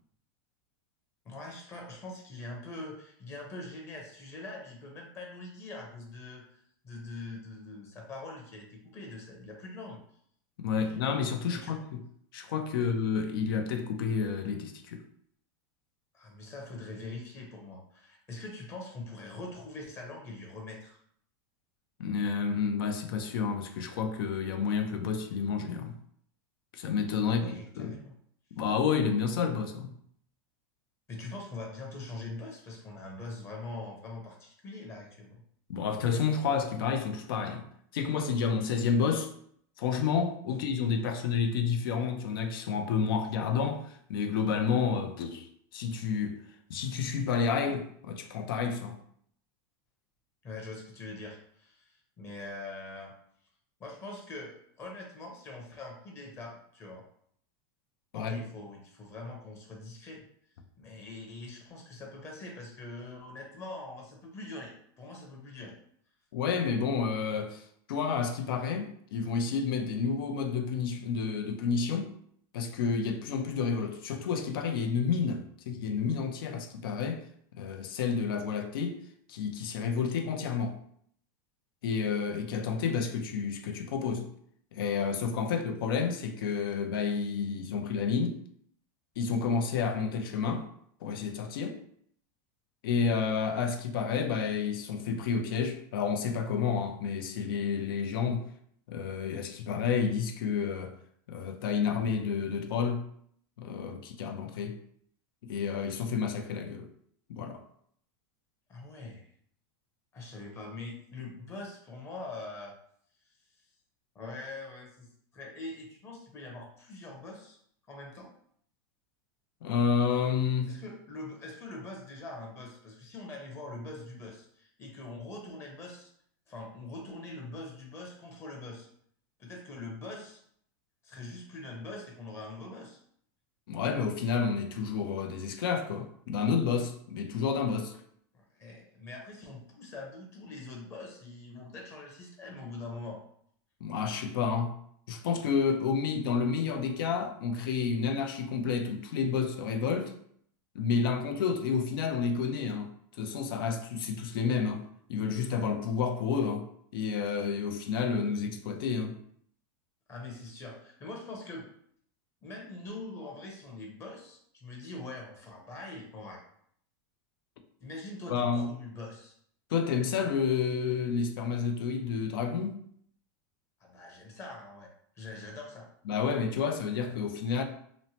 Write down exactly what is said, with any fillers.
Ouais, je sais pas, je pense qu'il est un peu, il est un peu gêné à ce sujet-là, mais il peut même pas nous le dire à cause de, de, de, de- de sa parole qui a été coupée, de sa- il a plus de langue. Ouais, non, mais surtout, je Et crois tu, que, je crois que, euh, il lui a peut-être coupé euh, les testicules. ah, mais ça, faudrait vérifier pour moi. Est-ce que tu penses qu'on pourrait retrouver sa langue et lui remettre? Euh, bah, c'est pas sûr, hein, parce que je crois qu'il y a moyen que le boss il ait mangé, hein. Ça Ah m'étonnerait ouais, que... carrément. Bah ouais, il aime bien ça, le boss, hein. Mais tu penses qu'on va bientôt changer de boss? Parce qu'on a un boss vraiment, vraiment particulier là actuellement. Bon, de toute façon, je crois, à ce qui paraît, ils sont tous pareils. Tu sais que moi, c'est déjà mon seizième boss. Franchement, ok, ils ont des personnalités différentes, il y en a qui sont un peu moins regardants, mais globalement, euh, pff, si tu, si tu suis pas les règles, ouais, tu prends tarif, hein. Ouais, je vois ce que tu veux dire. Mais euh, moi, je pense que honnêtement, si on fait un coup d'État, tu vois, ok, il Ouais. faut, il faut vraiment qu'on soit discret. Mais je pense que ça peut passer parce que honnêtement, ça peut plus durer. Pour moi, ça peut plus durer. Ouais, mais bon, euh, tu vois, à ce qui paraît, ils vont essayer de mettre des nouveaux modes de punition, de, de punition parce qu'il y a de plus en plus de révoltes. Surtout, à ce qui paraît, il y a une mine. Tu sais qu'il y a une mine entière, à ce qui paraît, euh, celle de la Voie lactée, qui, qui s'est révoltée entièrement et, euh, et qui a tenté bah, ce que tu, ce que tu proposes. Et, euh, sauf qu'en fait, le problème, c'est que bah, ils ont pris la mine, ils ont commencé à remonter le chemin pour essayer de sortir. Et euh, à ce qui paraît, bah, ils se sont fait pris au piège. Alors on ne sait pas comment, hein, mais c'est les légendes. Euh, et à ce qui paraît, ils disent que tu as une armée de, de trolls euh, qui gardent l'entrée. Et euh, ils se sont fait massacrer la gueule. Voilà. Ah ouais. Ah, je savais pas. Mais le boss, pour moi, euh, ouais, ouais, ce serait- Et, et tu penses qu'il peut y avoir plusieurs boss en même temps? Euh, Est-ce que le, est-ce que le boss déjà a un boss? Parce que si on allait voir le boss du boss et qu'on retournait le boss, enfin, on retournait le boss du boss contre le boss, peut-être que le boss serait juste plus notre boss et qu'on aurait un nouveau boss. ouais, mais au final, on est toujours euh, des esclaves, quoi. D'un autre boss, mais toujours d'un boss. Eh, mais après, si on pousse à bout tous les autres boss, ils vont peut-être changer le système au bout d'un moment. Moi, je sais pas, hein. Je pense que au me- dans le meilleur des cas, on crée une anarchie complète où tous les boss se révoltent, mais l'un contre l'autre. Et au final, on les connaît, hein. De toute façon, ça reste, tous- c'est tous les mêmes, hein. Ils veulent juste avoir le pouvoir pour eux, hein. Et, euh, et au final, euh, nous exploiter, hein. Ah, mais c'est sûr. Mais moi, je pense que même nous, en vrai, si on est boss, je me dis, ouais, on fera pareil, en vrai. Imagine, toi, t'es Ben, promu boss. toi, t'aimes ça, le, les spermatozoïdes de dragon? Ah bah, j'aime ça, hein, ouais. J'a- J'adore ça. Bah ouais, mais tu vois, ça veut dire qu'au final,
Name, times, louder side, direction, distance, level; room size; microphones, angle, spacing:
voice 1, 1.2-6.6 6.8-10.0 10.8-11.0 11.5-11.8 12.8-12.9 16.1-21.0 27.2-28.1 31.1-35.4 50.4-53.1 53.8-57.0 58.1-60.2 60.8-65.8 108.7-109.3 110.1-112.8 113.3-113.4 114.1-117.6 117.9-118.3 120.7-126.1 126.5-128.9 129.4-130.4 131.0-133.0 138.3-143.2 160.1-161.7 162.4-166.4 167.8-169.4 173.8-175.9, left 2 dB, 20° left, 0.6 m, -43 dB
voice 2, 10.6-11.8 12.3-15.0 22.0-25.9 26.7-27.5 27.8-27.9 28.5-29.9 35.7-37.6 37.9-39.3 39.8-46.4 46.7-49.0 58.1-58.4 66.3-67.6 67.9-72.1 72.5-77.2 77.6-79.0 79.3-80.8 81.8-84.3 84.7-88.4 89.2-90.7 91.0-91.8 92.8-98.5 98.9-100.9 101.3-103.1 103.6-104.8 105.4-106.9 107.3-107.6 119.6-120.8 133.7-137.9 143.8-144.7 145.1-150.1 150.7-152.9 153.2-154.8 155.1-156.6 156.9-159.2 168.3-168.7 169.7-172.8 176.1-177.6, left 6 dB, 85° left, 0.5 m, -30 dB
2.9 x 2.1 x 2.8 m
supercardioid pair, 150°, 11 cm